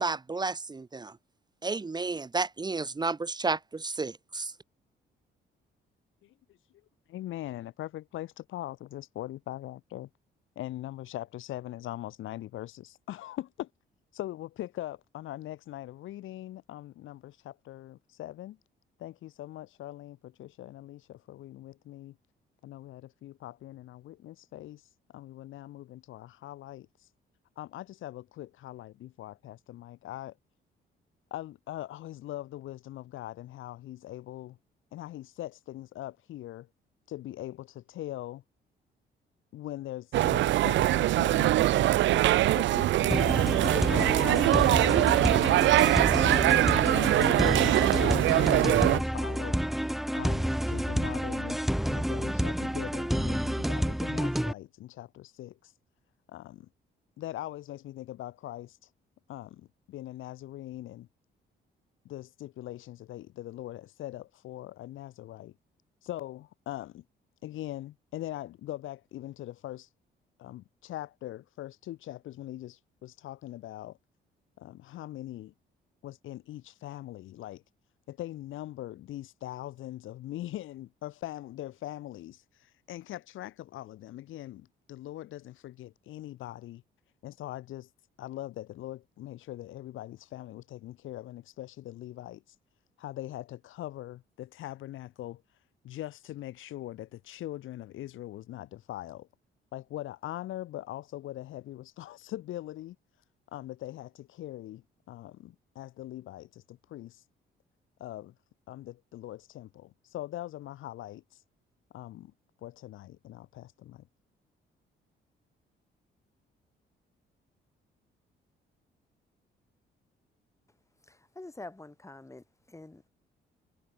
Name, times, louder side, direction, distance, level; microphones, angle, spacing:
voice 1, 0.0-1.2 1.6-4.5, right 3 dB, 20° right, 0.8 m, -32 dB
voice 2, 7.1-10.1 10.6-13.7 14.1-18.6 19.0-22.2 22.6-24.8 25.1-26.9 27.6-30.3 31.3-34.6 34.9-36.7 37.1-38.4 39.5-43.3 43.7-45.2 46.2-46.6 46.9-49.6 50.1-55.7 56.3-56.7 57.2-58.8 59.3-61.1 62.0-65.5 66.0-67.0 67.4-69.9 70.4-74.0 74.6-75.5 76.0-77.6 78.1-86.8 87.2-87.9 88.2-92.4 93.0-95.4 95.8-99.3 99.7-103.0 103.5-107.2 108.0-108.3 108.7-111.2 111.9-112.3 112.6-114.1, left 14 dB, 80° left, 2.4 m, -41 dB
sound 1, 40.1-49.0, right 15 dB, 70° right, 0.5 m, -23 dB
sound 2, 43.1-54.5, equal, ahead, 0.4 m, -29 dB
voice 3, 121.0-123.1, left 2 dB, 15° left, 5.4 m, -47 dB
cardioid pair, 90°, 20 cm